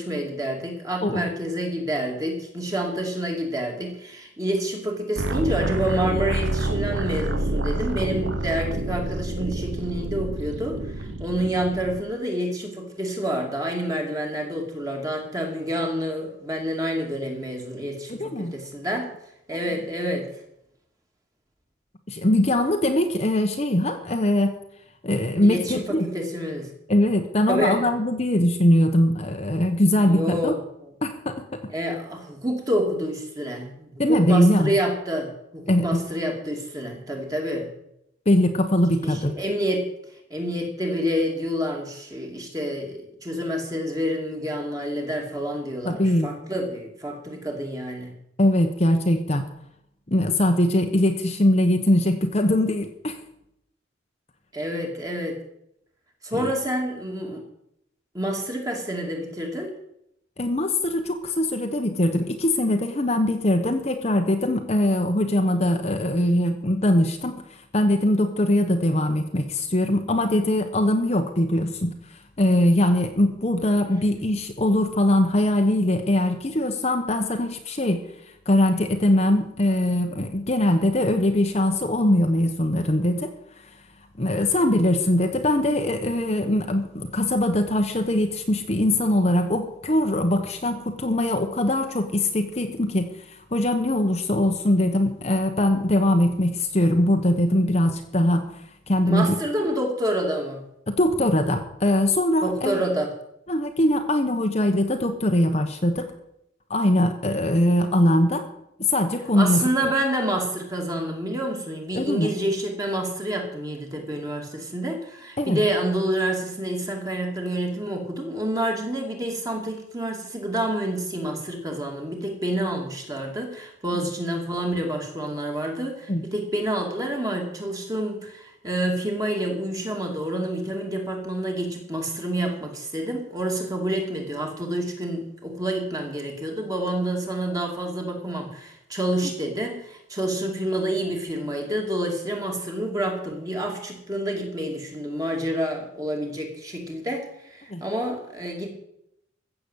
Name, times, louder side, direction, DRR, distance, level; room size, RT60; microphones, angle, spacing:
voice 1, 0.0-19.1 19.5-20.3 25.4-26.7 27.5-27.8 30.1-30.6 31.7-37.7 39.0-39.9 40.3-48.1 54.5-55.4 56.2-57.4 58.1-59.7 99.0-100.6 102.4-103.1 109.4-148.7, right 1 dB, 20° right, 2 dB, 2.5 m, -28 dB
sound 1, 5.2-12.0, right 2 dB, 70° right, 1.0 m, -28 dB
voice 2, 18.1-18.5 22.1-24.6 25.0-26.1 26.9-30.5 31.0-31.6 34.0-34.7 35.7-36.0 38.3-39.3 45.8-46.3 48.4-49.4 50.1-53.2 56.3-56.5 60.4-67.4 67.7-71.9 72.4-78.0 78.5-83.3 84.2-98.5 98.9-99.3 100.9-102.8 103.5-106.1 106.7-108.4 108.8-109.6 111.9-112.3 115.4-115.6 123.9-124.1 126.1-126.3 147.7-147.9, left 1 dB, 35° left, 5 dB, 1.0 m, -22 dB
15.0 x 7.0 x 8.0 m, 0.79 s
head